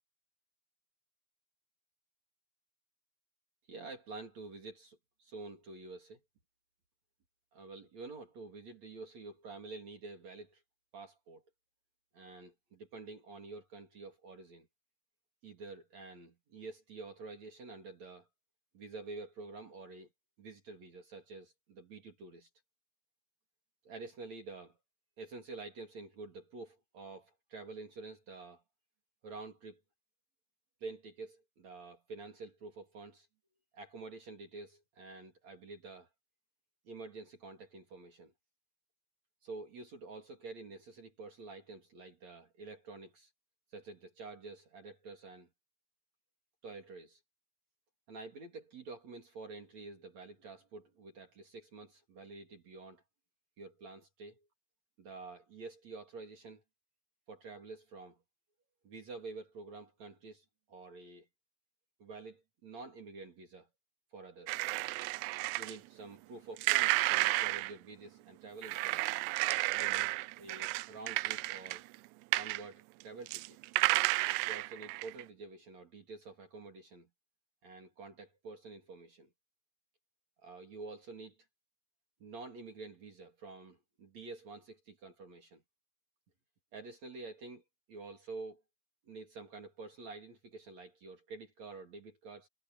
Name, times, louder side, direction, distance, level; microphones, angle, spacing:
voice 1, 3.7-6.2 7.5-10.6 10.9-11.4 12.1-14.7 15.4-18.3 18.7-20.1 20.4-22.5 23.9-24.8 25.2-28.6 29.2-29.8 30.8-33.3 33.7-36.1 36.9-38.3 39.4-43.3 43.7-45.5 46.6-47.2 48.1-53.0 53.6-54.5 55.0-56.6 57.3-58.2 58.8-61.3 62.0-63.7 64.1-64.6 65.6-69.1 69.7-71.9 72.3-73.6 74.4-77.1 77.6-79.3 80.4-81.4 82.2-85.6 86.7-87.6 87.9-88.6 89.0-92.5, right 3 dB, 45° right, 4.0 m, -48 dB
sound 1, 64.5-65.7 66.6-67.7 68.6-72.0 72.3-72.6 73.0-75.2, right 22 dB, 90° right, 2.7 m, -32 dB
omnidirectional pair, 4.7 m